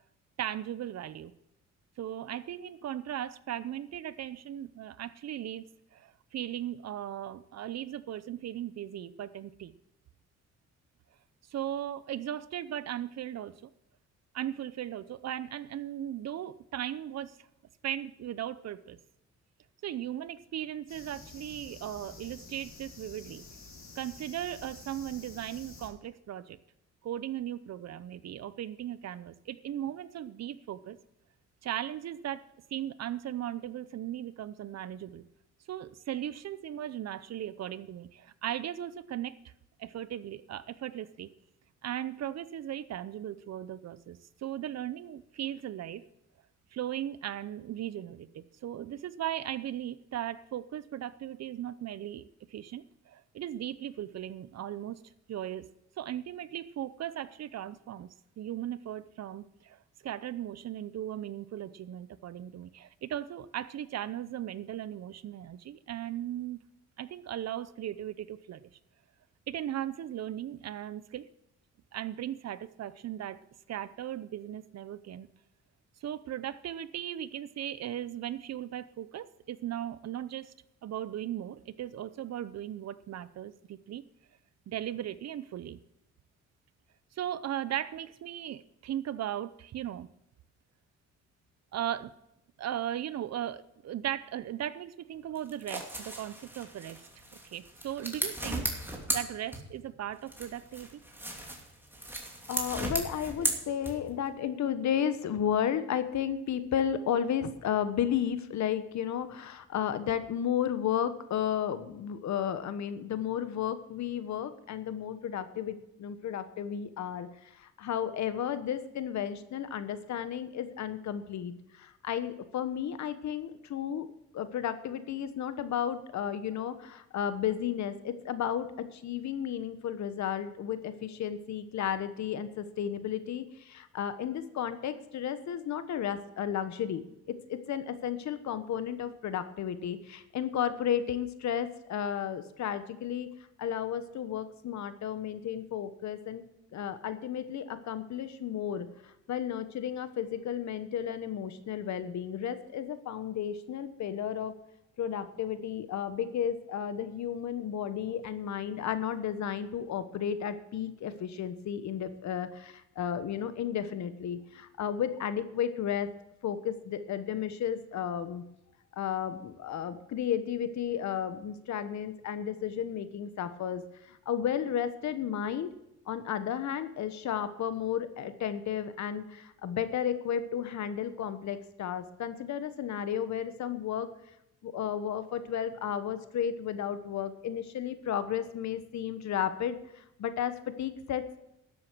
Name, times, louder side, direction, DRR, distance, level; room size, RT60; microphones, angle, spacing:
voice 1, 0.4-1.3 2.0-5.6 5.9-9.7 11.5-13.7 14.3-17.4 17.8-19.0 19.8-23.4 24.0-26.6 27.0-31.0 31.6-32.4 32.7-35.2 35.7-39.3 39.8-41.3 41.8-46.0 46.7-55.0 55.3-55.7 56.0-58.1 58.4-66.6 67.0-68.6 69.5-71.3 71.9-73.4 73.7-75.3 76.0-80.5 80.8-84.0 84.7-85.8 87.1-90.1 91.7-92.1 92.6-97.0 97.5-98.8 99.1-101.0, right 11 dB, 60° right, 16 dB, 0.7 m, -37 dB
sound 1, 20.9-25.9, left 3 dB, 45° left, 2.5 m, -50 dB
sound 2, 95.3-99.9 100.3-104.3, right 1 dB, 5° right, 2.8 m, -36 dB
voice 2, 102.5-117.3 117.5-124.1 124.3-143.3 143.6-146.4 146.7-154.5 155.0-166.1 166.4-168.4 169.0-175.7 176.1-184.1 184.6-191.4, left 9 dB, 65° left, 12 dB, 1.2 m, -33 dB
12.5 x 7.8 x 6.2 m, 0.85 s
cardioid pair, 90°, 30 cm